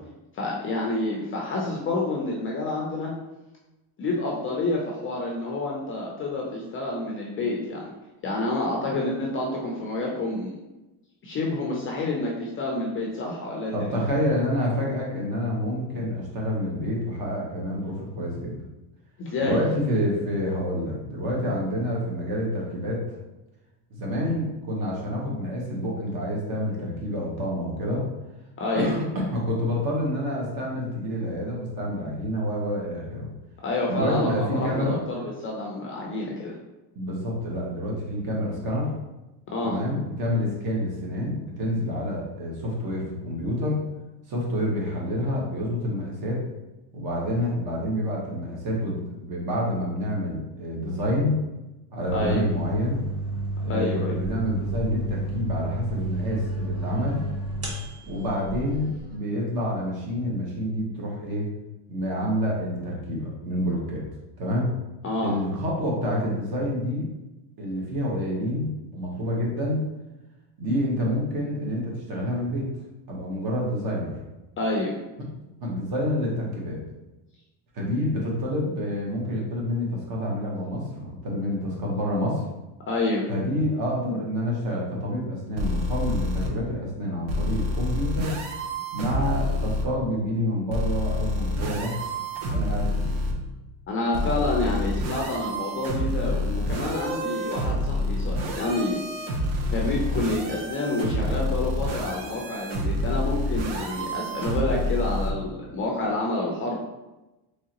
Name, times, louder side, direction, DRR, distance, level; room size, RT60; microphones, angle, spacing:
voice 1, 0.3-3.1 4.0-7.9 8.2-10.6 11.2-13.9 19.2-19.6 28.6-28.9 33.6-36.5 39.5-39.8 52.1-52.5 53.7-54.2 65.0-65.4 74.6-75.0 82.9-83.2 93.9-99.3 99.7-106.8, left 2 dB, 30° left, -2 dB, 0.4 m, -28 dB
voice 2, 13.7-18.6 19.4-23.0 23.9-28.0 28.7-33.3 33.9-35.0 36.9-38.9 39.6-43.8 44.3-46.4 46.9-51.4 51.9-53.0 53.6-57.3 58.0-61.5 61.9-64.0 64.4-64.7 65.2-67.1 67.6-69.9 70.6-72.7 73.1-74.1 75.6-76.8 77.7-82.4 83.3-88.3 88.9-92.0 92.5-93.1, equal, 50° right, -2 dB, 1.2 m, -28 dB
sound 1, 52.1-59.1, right 2 dB, 30° right, 0.9 m, -31 dB
sound 2, 85.6-86.5 87.3-89.8 90.7-93.3 94.1-105.3, left 1 dB, 80° right, 0.8 m, -28 dB
3.7 x 3.1 x 2.9 m, 1.0 s
cardioid pair, 150°, 47 cm